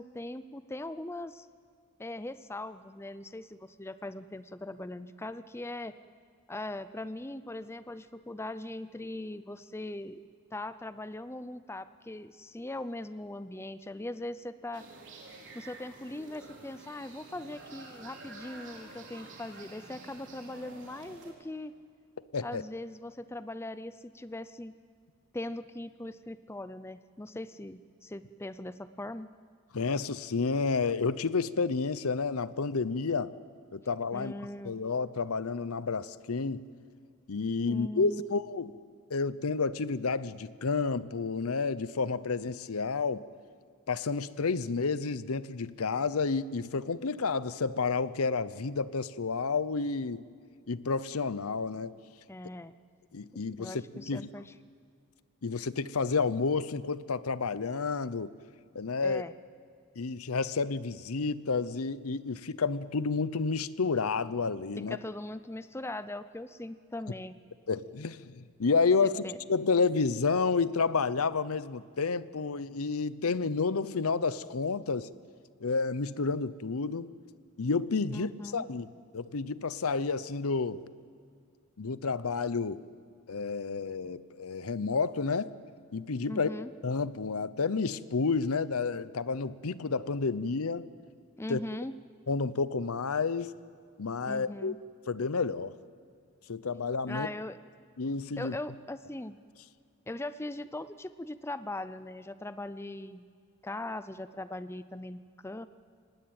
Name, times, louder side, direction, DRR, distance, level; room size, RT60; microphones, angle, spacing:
voice 1, 0.0-1.5 2.0-6.0 6.5-10.2 10.5-14.8 15.5-21.7 22.4-24.7 25.3-29.3 34.1-34.8 37.7-38.3 52.3-52.7 53.6-54.5 59.0-59.3 64.9-67.4 69.2-69.4 78.1-78.7 86.3-86.7 91.4-91.9 94.2-94.8 97.1-97.6 98.4-99.4 100.1-103.2 103.6-105.7, left 1 dB, 10° left, 13 dB, 0.5 m, -40 dB
sound 1, 14.7-21.3, right 3 dB, 55° right, 3.9 m, -49 dB
voice 2, 29.7-33.3 33.7-34.3 34.6-36.7 37.3-38.7 39.1-43.3 43.9-50.2 50.7-51.9 53.1-54.3 55.4-58.3 58.7-59.2 60.0-65.0 67.7-69.2 69.5-75.1 75.6-77.1 77.6-80.8 81.8-82.8 83.3-85.5 85.9-86.5 86.8-90.9 91.5-91.6 92.3-93.5 94.0-94.7 95.1-95.8 96.5-97.3 98.0-98.6, left 4 dB, 75° left, 16 dB, 0.7 m, -30 dB
25.5 x 19.5 x 8.9 m, 2.2 s
head